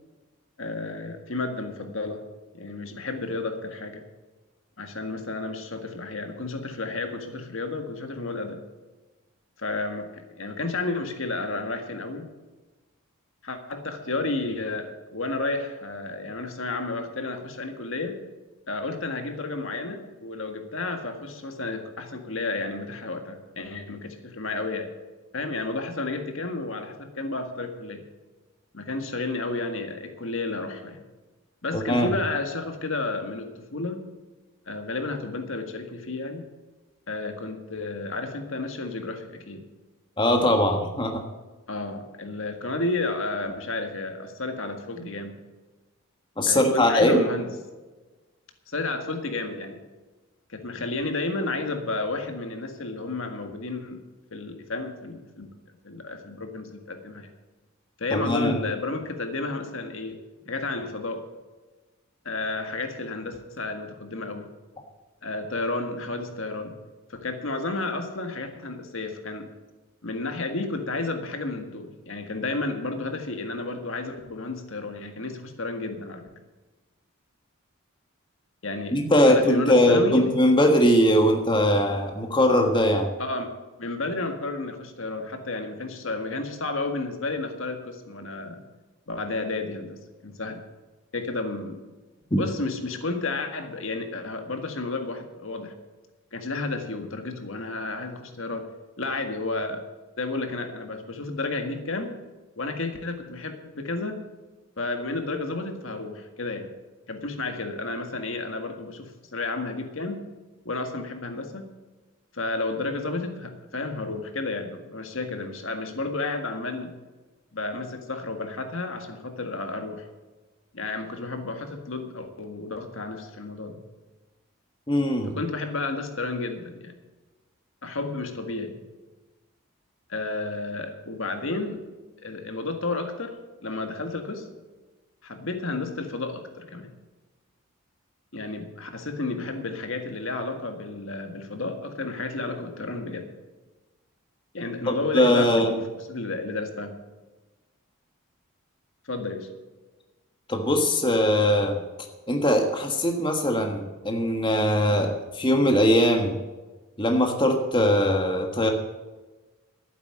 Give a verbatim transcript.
آه، في مادة مفضلة، يعني مش بحب الرياضة أكتر حاجة. عشان مثلا أنا مش شاطر في الأحياء، أنا كنت شاطر في الأحياء، كنت شاطر في الرياضة، كنت شاطر في مواد أدب. ف يعني ما كانش عندي مشكلة أنا رايح فين أوي. حتى اختياري آه، وأنا رايح آه، يعني وأنا في ثانوية عامة بختار أنا هخش أنهي كلية. آه، قلت أنا هجيب درجة معينة، ولو جبتها فهخش مثلا أحسن كلية يعني متاحة وقتها، يعني ما كانتش هتفرق معايا أوي يعني. فاهم يعني الموضوع حسب أنا جبت كام، وعلى حسب كام بقى هختار الكلية. ما كانش شاغلني أوي يعني إيه الكلية اللي هروحها يعني. بس كان في تمام. بقى شغف كده من الطفولة. آه، غالبا هتبقى انت بتشاركني فيه يعني. آه، كنت آه، عارف انت ناشونال جيوغرافيك اكيد. اه طبعا. اه القناة دي آه، مش عارف هي أثرت على طفولتي جامد. آه، أثرت كنت على عايز ابقى إيه؟ مهندس. أثرت على طفولتي جامد يعني. كانت مخلياني دايما عايز ابقى واحد من الناس اللي هم موجودين في ال- فاهم في ال في ال في, ال في البروجرامز اللي بتقدمها يعني. فهي معظم تمام. البرامج اللي بتقدمها مثلا ايه، حاجات عن الفضاء، آه، حاجات في الهندسة المتقدمة قوي، آه، طيران، حوادث طيران. فكانت معظمها اصلا حاجات هندسيه، فكان من الناحيه دي كنت عايز ابقى حاجه من دول يعني. كان دايما برضو هدفي ان انا برضو عايز ابقى مهندس طيران يعني. كان نفسي اخش طيران جدا على فكره يعني. أنت هدفي من كنت وانا في كنت ثانوي. من بدري وأنت مقرر ده يعني. اه من بدري انا مقرر اني اخش طيران. حتى يعني ما كانش صعب، ما كانش صعب قوي بالنسبه لي ان اختار القسم وانا بعد اعدادي هندسه. كان سهل كده كده. م- بص مش مش كنت قاعد يعني برضه عشان الموضوع يبقى واحد واضح. ما كانش ده هدفي وتارجته وانا عايز اخش طيران. لا عادي، هو زي ما بقول لك انا انا بش- بشوف الدرجه هتجيب كام، وانا كده كده كنت بحب كذا. فبما ان الدرجه ظبطت فهروح كده يعني. كانت بتمشي معايا كده. انا مثلا ايه، انا برضه بشوف ثانويه عامه هجيب كام، وانا اصلا بحب هندسه. فلو الدرجه ظبطت ه- فاهم هروح كده يعني. ماشيه كده، مش مش برضو قاعد عمال بمسك صخره وبنحتها عشان خاطر أ- اروح. يعني ما كنتش بحب أبقى حاطط لود او ضغط على نفسي في الموضوع ده. امم. فكنت بحب بقى هندسه الطيران جدا يعني، حب مش طبيعي. آه وبعدين الموضوع اتطور اكتر لما دخلت القسم. حبيت هندسه الفضاء اكتر كمان. يعني حسيت اني بحب الحاجات اللي ليها علاقه بال- بالفضاء اكتر من الحاجات اللي ليها علاقه بالطيران بجد. يعني الموضوع طب واضح بقى في ال- في آه، الكورسات اللي اللي درستها. اتفضل يا باشا. طب بص، آه، أنت حسيت مثلا إن آه، في يوم من الأيام لما اخترت آه، طيران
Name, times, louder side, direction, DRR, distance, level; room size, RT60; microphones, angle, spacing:
voice 1, 0.6-2.2 2.5-4.0 4.8-8.6 9.6-12.3 13.4-18.2 18.7-24.9 25.3-28.0 28.7-31.0 31.6-34.1 34.7-36.4 37.1-39.6 41.7-45.3 46.5-47.5 48.7-49.8 50.5-54.0 54.3-55.5 55.8-57.3 58.0-60.2 60.5-61.2 62.2-64.5 65.2-66.7 67.1-69.5 70.0-76.3 78.6-79.0 79.2-80.3 83.2-83.5 83.8-88.6 89.1-90.6 91.1-91.8 92.3-95.7 96.3-98.7 99.0-99.8 100.2-102.1 102.6-104.2 104.8-106.7 107.1-110.2 110.6-111.7 112.3-116.9 117.5-120.1 120.7-123.8 125.3-126.9 127.8-128.8 130.1-131.8 132.2-134.5 135.2-136.9 138.3-143.3 144.5-145.8 146.1-146.9 149.1-149.5, left 3 dB, 65° left, 6 dB, 1.7 m, -32 dB
voice 2, 31.7-32.1 40.2-41.2 46.4-47.2 58.1-58.5 78.9-83.1 92.3-92.4 124.9-125.3 144.9-145.7 150.5-151.8 152.3-156.3 157.0-158.7, left 1 dB, 20° left, 3 dB, 1.4 m, -21 dB
12.0 x 9.5 x 7.8 m, 1.2 s
head